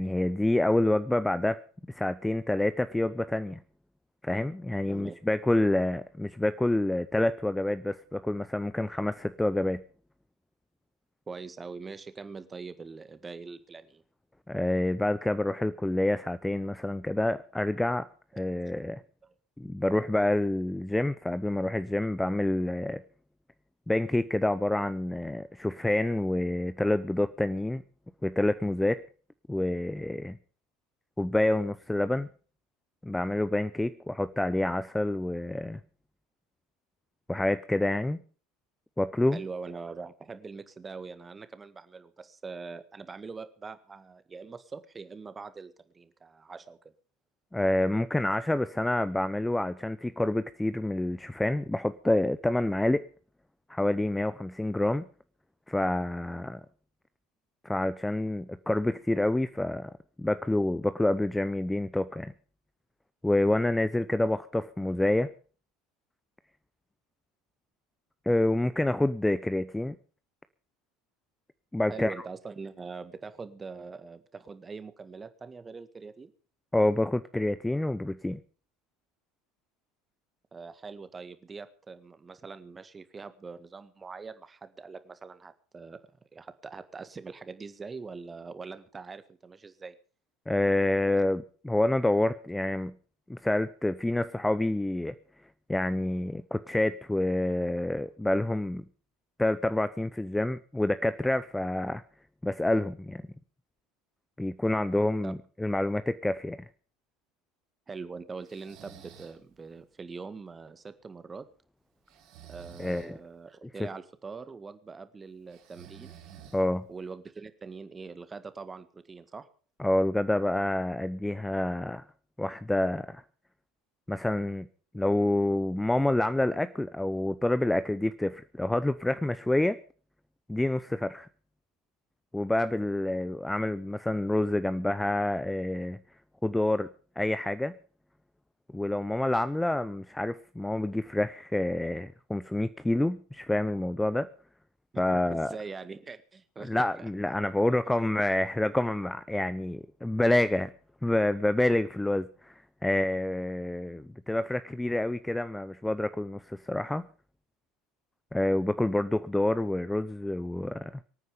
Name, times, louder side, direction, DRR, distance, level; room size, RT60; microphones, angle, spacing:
voice 1, 0.0-1.6 1.9-3.6 4.2-9.8 14.5-18.1 18.4-19.0 19.6-23.0 23.9-27.8 28.2-29.0 29.5-30.4 31.2-32.3 33.0-35.8 37.3-38.2 39.0-39.4 47.5-53.0 53.7-55.0 55.7-56.6 57.6-59.9 60.2-62.3 63.2-65.3 68.3-69.9 71.7-72.1 76.7-78.4 90.5-92.9 93.3-95.1 95.7-98.8 99.4-102.0 102.4-103.2 104.4-106.6 112.8-113.2 116.5-116.8 119.8-122.0 122.4-123.2 124.1-124.7 124.9-129.8 130.5-131.3 132.3-136.0 136.4-136.9 137.2-137.7 138.7-144.3 145.0-145.5 146.7-150.7 151.0-152.5 152.8-157.0 158.3-160.9, left 1 dB, 5° left, 13 dB, 0.7 m, -28 dB
voice 2, 4.9-5.2 11.3-14.0 18.3-18.4 39.3-46.9 71.9-76.3 80.5-86.0 86.3-90.0 105.2-105.3 107.9-111.5 112.5-116.2 116.9-119.5 144.9-145.0 145.3-147.1 147.6-148.1, right 4 dB, 20° right, 12 dB, 1.8 m, -43 dB
Breathing, 108.4-109.4 112.1-113.1 115.5-116.9, right 9 dB, 55° right, 4.6 m, -50 dB
24.5 x 9.4 x 5.1 m, 0.40 s
figure-of-eight pair, 70°, 0 cm